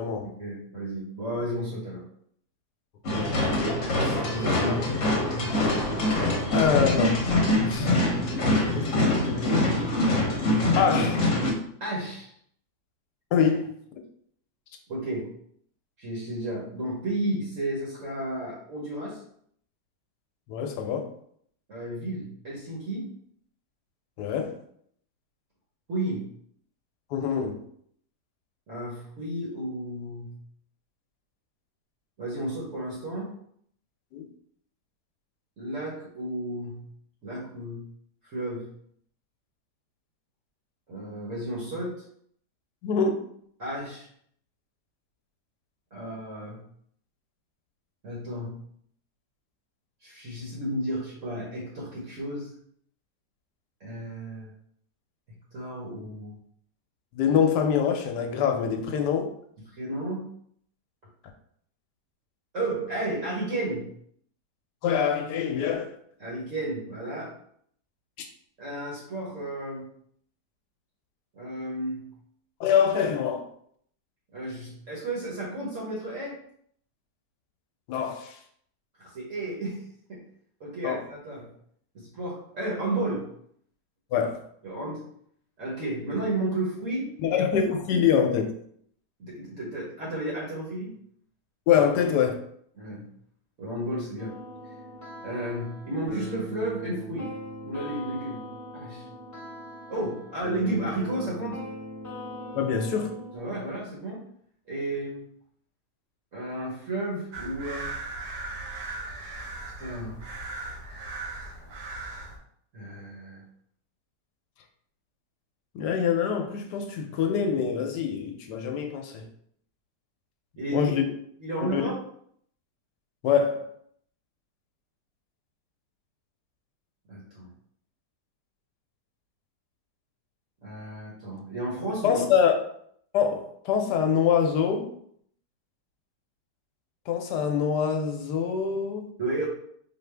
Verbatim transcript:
Bon, Ok, vas-y. Bah, vas-y, on saute alors. Euh, attends. H. H. Oui. Ok. J'ai j'ai déjà. Donc, pays, c'est, ça sera Honduras. Ouais, ça va. Euh, ville, Helsinki. Ouais. Fruit. Mhm. Un fruit ou. Vas-y, on saute pour l'instant. Lac ou. Lac ou fleuve. Euh, vas-y, on saute. Mhm. H. Euh, attends. J'essaie de me dire, je sais pas, Hector quelque chose. Euh, Hector ou. Des noms de famille en H, il y en a grave, mais des prénoms. Du prénom. Oh, hey, Harry Kane. Ouais, Harry Kane, bien. Harry Kane, voilà. Un sport. Euh, euh, Ouais, en fait, moi. euh, je- Est-ce que ça, ça compte sans mettre haie? Non. C'est haie. Ok, Non. attends. Sport. Eh, handball. Ouais. Le hand. Ok, maintenant il manque le fruit. L'haltérophilie en tête. De- de- de- Ah, t'avais dit haltérophilie? Ouais, en tête, ouais. Ouais. Le handball, c'est bien. Euh, il manque juste le fleuve et le fruit. Ou le lé- légume. H. Oh, ah, légumes, haricots, ça compte? Ouais, bien sûr. Ça va, voilà, c'est bon. Et euh, un fleuve ou. euh, putain, euh, Ouais, il y en a un, en plus, je pense que tu le connais, mais vas-y, tu vas jamais y penser. Moi, je et l'ai. il est en Europe? Ouais. Attends. Euh, attends. Il est en France ou Pense pas? à, pen- pense à un oiseau. Pense à un oiseau. Oui,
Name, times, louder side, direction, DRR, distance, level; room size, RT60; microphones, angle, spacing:
voice 1, 0.2-2.0 3.0-3.3 4.3-4.8 5.4-5.9 11.8-12.3 14.9-15.3 16.0-19.2 21.7-23.1 25.9-26.3 28.7-30.4 32.2-33.4 35.6-36.9 37.2-37.9 38.3-38.7 40.9-42.0 43.6-44.1 45.9-46.6 48.0-48.6 50.0-52.5 53.8-54.5 55.3-56.3 59.7-60.3 62.5-63.9 66.2-67.3 68.6-69.9 71.3-72.1 74.3-76.4 79.0-79.8 80.1-80.2 80.6-81.5 81.9-83.3 84.6-85.0 85.6-87.4 89.2-90.9 91.7-91.8 92.7-93.1 93.6-94.3 95.2-97.3 97.6-98.4 98.7-99.1 99.9-101.6 103.3-104.2 104.7-105.2 106.3-108.0 109.8-110.2 112.7-113.4 120.6-120.9 121.4-122.0 127.1-127.5 130.6-132.2 139.2-139.5, right 1 dB, 50° right, -6 dB, 1.4 m, -33 dB
sound 1, 3.0-11.5, left 1 dB, 55° left, 1.1 m, -24 dB
voice 2, 6.5-7.2 7.7-7.9 8.7-9.6 10.8-11.2 13.3-13.8 20.5-21.1 24.2-24.5 27.1-27.6 34.1-34.2 42.8-43.1 57.1-59.3 64.8-65.9 72.6-73.4 77.9-78.4 80.8-81.0 84.1-84.4 87.2-88.5 91.7-92.3 102.5-103.2 115.7-119.2 120.7-121.0 121.6-121.8 123.2-123.7 132.0-132.5 133.1-134.9 137.1-139.1, left 7 dB, 80° left, 4 dB, 1.2 m, -25 dB
sound 2, 94.2-103.4, equal, 10° left, 1.3 m, -40 dB
sound 3, 107.3-112.4, right 3 dB, 75° right, 1.6 m, -38 dB
4.6 x 2.5 x 3.3 m, 0.65 s
omnidirectional pair, 1.8 m